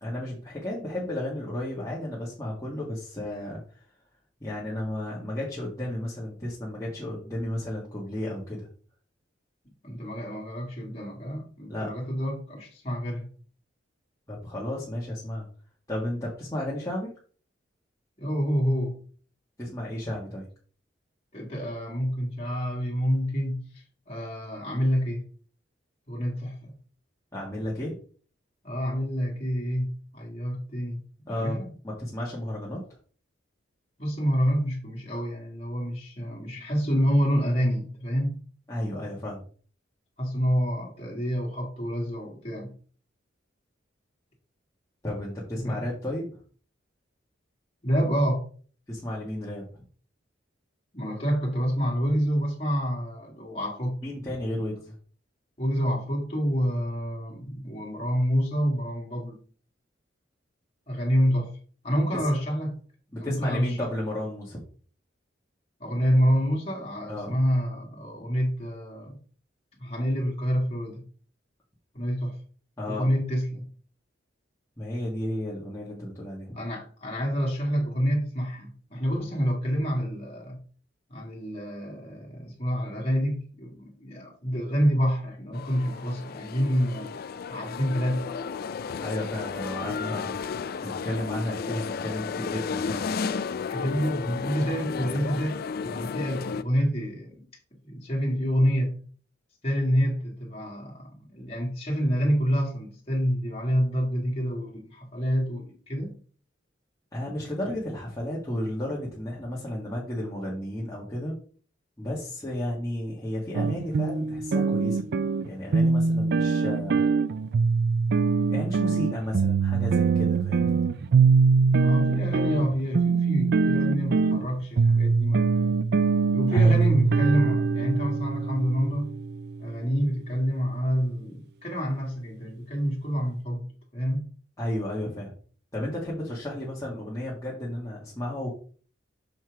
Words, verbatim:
انا مش بحكايه بحب الاغاني القريب، عادي انا بسمع كله، بس آه، يعني انا ما ما جاتش قدامي مثلا تسلا، ما جاتش قدامي مثلا كوبليه او كده. انت ما ما جالكش قدامك، ها انت لو لا. جات قدامك مش هتسمع غيرها. طب خلاص ماشي اسمعها. طب انت بتسمع اغاني شعبي؟ يو هو هو. بتسمع ايه شعبي طيب؟ ت- ت- آه، ممكن شعبي، ممكن. آه عامل لك ايه؟ اغنية تحفة. اعمل لك ايه؟ اه عامل لك ايه، عيرتني. مش اه، عارفها. ما بتسمعش مهرجانات؟ بص المهرجانات مش مش قوي يعني، اللي هو مش مش حاسه ان هو لون اغاني، انت فاهم. ايوه ايوه فاهم. حاسه ان هو تأدية وخبط ولزع وبتاع. طب انت بتسمع راب طيب؟ راب اه. تسمع لمين راب؟ ما أنا قلت لك كنت بسمع لويجز وبسمع وعفروتو. مين تاني غير ويجز؟ ويجز وعفروتو و... ومروان موسى ومروان بابلو، أغانيهم تحفة. أنا ممكن بتس... أرشح لك. ممكن بتسمع لمين طب أرشح لمروان موسى؟ أغنية لمروان موسى ع- اه. اسمها أغنية آه، هنقلب القاهرة فلوريدا. الأغنية دي تحفة. اه، وأغنية تسلا. ما هي دي هي الاغنيه اللي انت بتقول عليها. أنا أنا عايز أرشح لك أغنية تسمعها. إحنا بص إحنا لو اتكلمنا عن ال عن ال اسمه ده، عن الأغاني دي. يعني الأغاني دي بحر، إحنا ممكن مش هنخلصها، عايزين قعدتين ثلاثة. ايوه فعلا، لو قعدنا نتكلم عنها كتير هنتكلم كتير جدا فعلا. انت انت انت شايف انت شايف ان في اغنيه ت- شايف ان في اغنيه تستاهل ان هي ت- تبقى، يعني انت شايف ان الاغاني كلها اصلا تستاهل يبقى عليها الضجه دي كده والحفلات وكده. آه مش لدرجه الحفلات ولدرجه ان احنا مثلا نمجد المغنيين او كده، بس يعني هي في اغاني فعلا تحسها كويسه. يعني اغاني مثلا مش يعني مش مسيئه مثلا، حاجه زي كده فاهمني. اه في اغاني، اه في في في في اغاني ما تتحركش، الحاجات دي ما ت... وفي ايوه. اغاني بتتكلم، يعني انت مثلا عندك حمزة نمرة، اغانيه بتتكلم على ال- بتتكلم عن نفسك انت، مش بتتكلم، مش كله عن الحب، انت فاهم. ايوه ايوه فاهم. طب انت تحب ترشح لي مثلا اغنيه بجد ان انا اسمعها؟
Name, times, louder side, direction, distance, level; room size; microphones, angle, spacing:
voice 1, 0.0-3.6 4.4-8.7 11.7-11.9 14.3-15.5 15.9-17.1 19.6-20.5 27.3-28.0 31.3-32.8 38.7-39.4 45.0-46.4 48.9-49.8 54.0-54.9 62.1-62.3 63.1-64.6 67.1-67.3 72.8-73.1 74.8-76.6 89.0-90.4 90.8-93.1 107.1-111.3 112.0-115.0 115.4-117.0 118.5-120.8 126.5-126.9 134.6-135.3 135.7-138.5, left 1 dB, 15° left, 1.7 m, -33 dB
voice 2, 9.8-13.3 18.2-19.0 21.3-23.6 24.1-25.3 26.1-26.7 28.6-31.0 31.4-31.8 34.0-38.4 38.7-39.2 40.2-42.7 45.5-45.8 47.8-48.5 50.9-54.0 55.6-59.4 60.9-61.5 61.8-62.8 63.2-63.9 65.8-69.2 69.8-71.0 71.9-72.4 72.8-73.7 76.5-80.6 81.1-87.1 87.5-88.2 93.7-97.4 97.8-99.0 99.6-106.1 121.8-125.7 126.3-129.1 129.6-133.7 133.9-134.3, equal, 35° left, 2.0 m, -27 dB
sound 1, 85.5-96.6, left 5 dB, 55° left, 0.4 m, -33 dB
sound 2, 113.5-129.8, right 4 dB, 60° right, 0.4 m, -23 dB
6.6 x 4.3 x 4.7 m
head